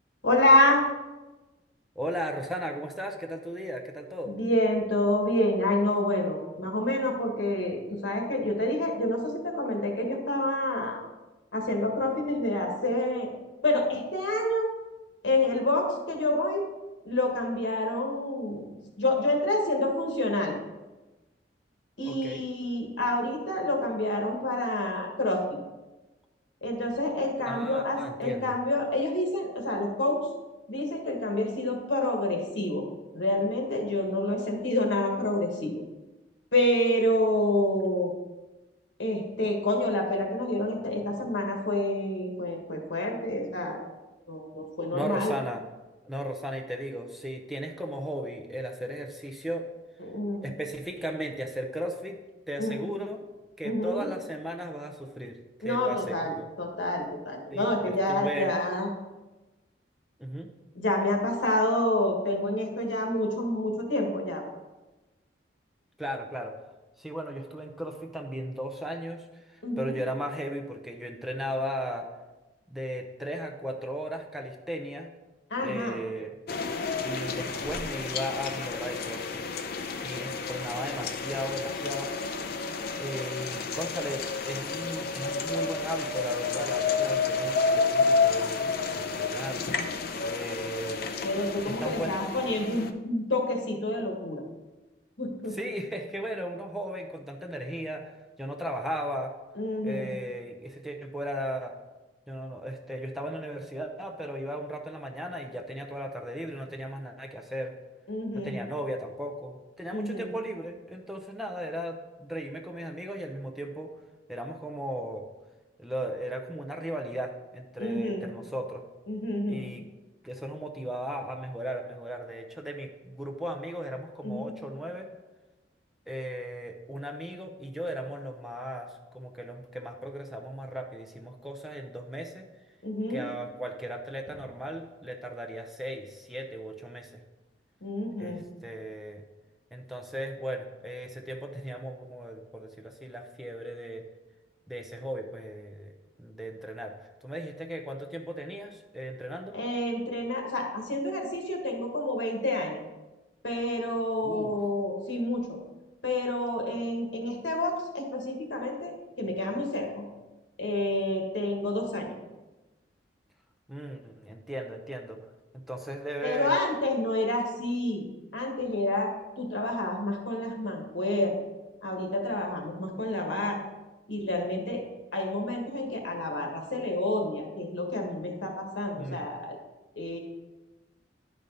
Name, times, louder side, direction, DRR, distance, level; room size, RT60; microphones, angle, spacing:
voice 1, 0.2-0.8 4.2-11.0 11.5-13.3 13.6-14.7 15.2-16.6 17.0-18.7 19.0-20.6 22.0-25.4 26.6-30.3 30.7-32.9 33.1-35.8 36.5-38.1 39.0-43.8 44.3-45.3 50.0-50.4 52.6-52.9 53.6-54.1 55.6-58.9 60.7-64.4 69.6-70.0 75.5-76.0 91.2-94.4 95.2-95.6 99.5-100.1 108.1-108.5 109.9-110.3 117.8-118.2 119.1-119.6 124.2-124.5 132.8-133.3 137.8-138.4 149.5-152.8 153.4-155.6 156.0-160.0 160.6-162.2 166.2-168.0 168.3-171.4 171.8-173.6 174.1-174.8 175.1-179.6 180.0-180.2, left 1 dB, 85° left, 2 dB, 1.5 m, -28 dB
voice 2, 2.0-4.4 22.0-22.5 27.5-28.5 44.9-45.7 46.0-49.7 50.4-52.2 52.5-53.3 53.6-56.5 57.5-58.5 60.2-60.5 66.0-66.6 67.0-69.2 69.5-72.1 72.7-75.1 75.5-76.3 77.0-79.4 80.0-82.1 83.0-89.6 90.2-91.1 91.6-92.2 95.5-98.1 98.4-99.3 99.8-101.7 102.3-107.7 108.4-114.0 114.3-115.3 115.8-118.8 119.5-119.8 120.2-125.1 126.1-132.5 133.1-137.1 138.2-138.4 138.6-139.2 139.7-144.1 144.7-145.9 146.2-149.6 154.2-154.6 163.7-165.2 165.7-166.5 179.0-179.3, equal, ahead, 2 dB, 0.6 m, -36 dB
sound 1, 76.5-92.9, left 4 dB, 60° left, 0.6 m, -30 dB
10.5 x 5.2 x 3.9 m, 1.1 s
head